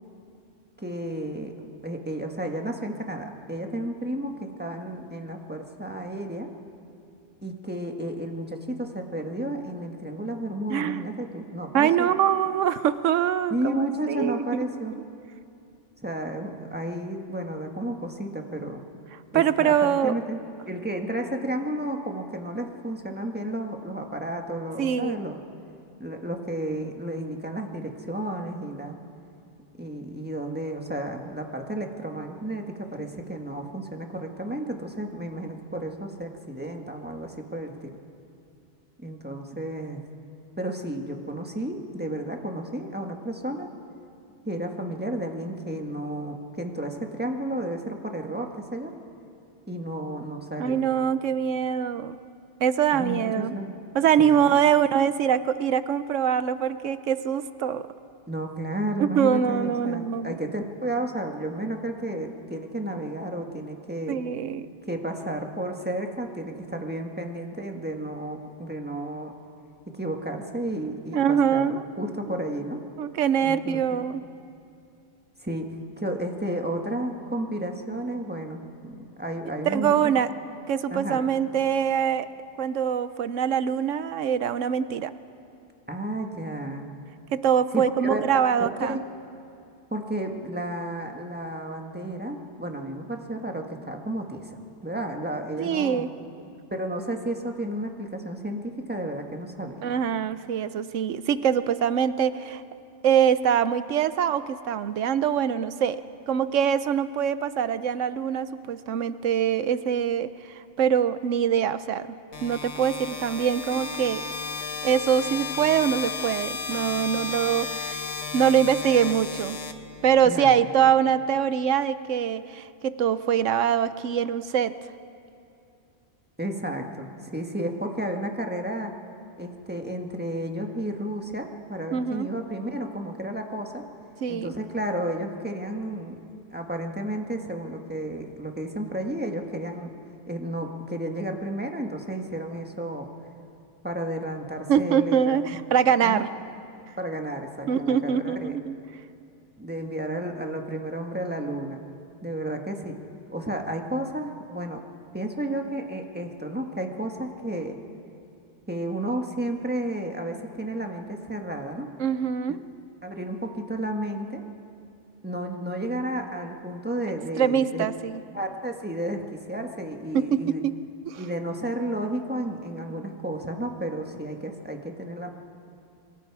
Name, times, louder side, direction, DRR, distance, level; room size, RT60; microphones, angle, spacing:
voice 1, 0.8-6.5 7.4-12.1 13.5-14.9 16.0-18.8 19.3-20.4 20.7-25.4 26.0-28.9 29.8-38.0 39.0-40.0 40.6-43.7 44.4-48.9 49.7-50.8 52.9-53.7 54.2-54.6 58.3-64.2 64.9-69.3 70.0-71.6 72.0-72.8 73.4-73.8 75.4-75.7 76.0-80.1 80.9-81.3 85.9-86.9 87.7-88.2 88.8-89.0 89.9-96.1 96.7-99.8 120.2-120.6 126.4-128.9 129.4-133.8 134.3-136.2 136.5-139.9 140.3-143.1 143.8-145.4 146.0-146.2 147.0-148.6 149.6-151.8 152.2-152.9 153.3-154.8 155.1-157.8 158.7-161.9 162.5-162.6 163.0-164.4 165.2-167.8 168.3-170.6 171.2-175.3, right 1 dB, 10° right, 3 dB, 1.5 m, -32 dB
voice 2, 10.7-11.1 11.7-14.7 19.3-20.1 24.8-25.2 50.6-52.2 52.6-53.5 53.9-57.8 59.0-60.4 64.1-64.7 71.1-71.8 73.0-74.2 79.7-80.3 80.7-82.3 82.6-85.1 87.3-89.0 95.6-96.1 99.8-102.6 103.0-112.1 112.4-114.3 114.8-118.0 118.3-119.6 120.0-124.7 131.9-132.3 134.2-134.5 144.7-146.3 147.7-148.8 162.0-162.6 167.4-168.2 170.1-170.7 171.1-171.2, right 8 dB, 85° right, 14 dB, 1.1 m, -24 dB
sound 1, 112.3-120.3, left 5 dB, 65° left, 1.5 m, -34 dB
26.0 x 23.0 x 4.8 m, 2.5 s
omnidirectional pair, 1.2 m